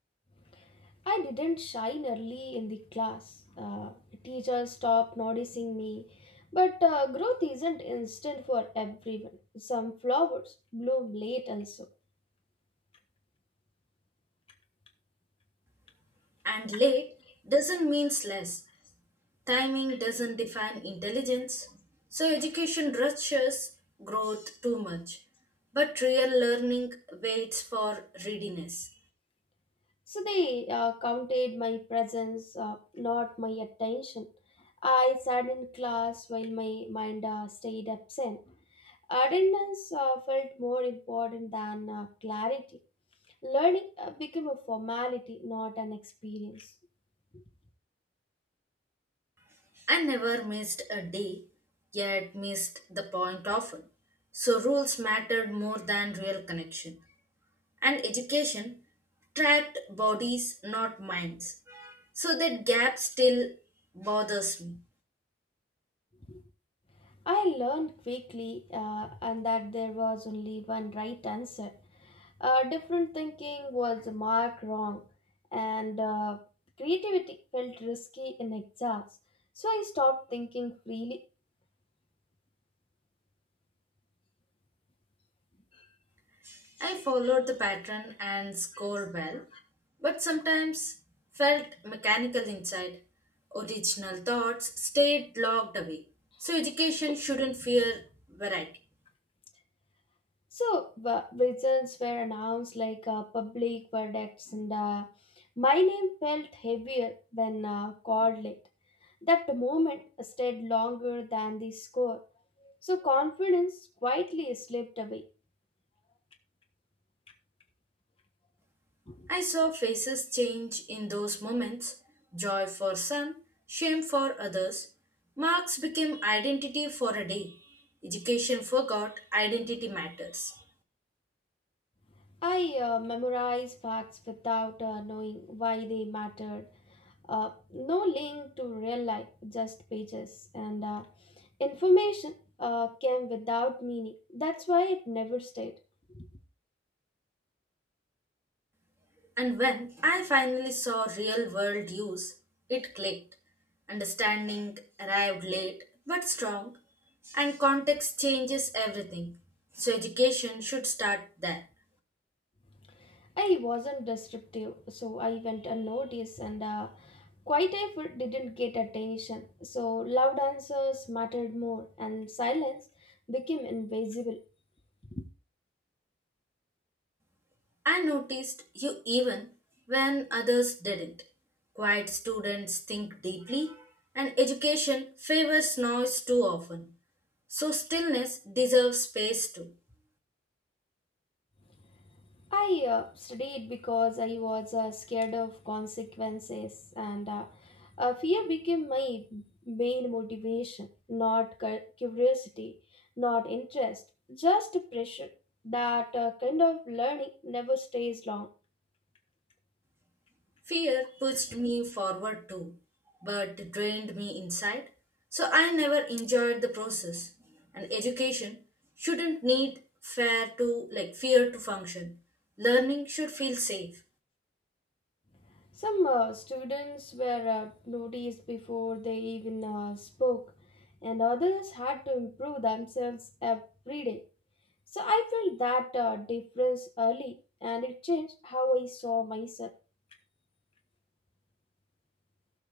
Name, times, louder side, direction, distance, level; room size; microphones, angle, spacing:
voice 1, 1.1-4.0 4.2-9.3 9.5-11.9 30.1-34.3 34.8-38.4 38.8-42.6 43.4-46.7 67.3-71.7 72.0-75.0 75.5-76.4 76.8-79.0 79.6-81.2 88.7-88.8 89.3-89.4 100.5-105.1 105.6-108.5 109.2-112.2 112.8-115.2 119.1-119.3 132.4-136.7 137.3-141.1 141.6-145.7 163.4-174.4 192.5-202.7 203.2-204.0 204.3-205.3 205.6-208.5 225.8-230.4 231.0-234.2 234.9-237.3 237.6-239.7, left 2 dB, 30° left, 1.2 m, -31 dB
voice 2, 16.4-17.0 17.4-18.6 19.5-21.7 22.1-23.7 24.0-25.2 25.7-28.9 49.9-51.4 51.9-53.8 54.3-57.0 57.8-58.7 59.3-63.5 63.9-64.8 86.4-89.4 90.0-90.9 91.4-93.0 93.5-96.0 96.4-98.0 98.3-98.7 119.3-121.9 122.3-123.3 123.7-124.8 125.4-127.5 128.0-130.5 149.4-152.3 152.7-153.2 153.9-155.7 156.1-156.8 157.3-159.3 159.7-161.6 177.8-179.5 179.9-181.1 181.8-183.8 184.1-186.9 187.5-189.7 210.7-212.7 213.2-214.8 215.3-217.3 217.7-218.6 219.0-222.2 222.6-223.9, equal, 15° right, 2.4 m, -30 dB
16.5 x 7.1 x 3.4 m
head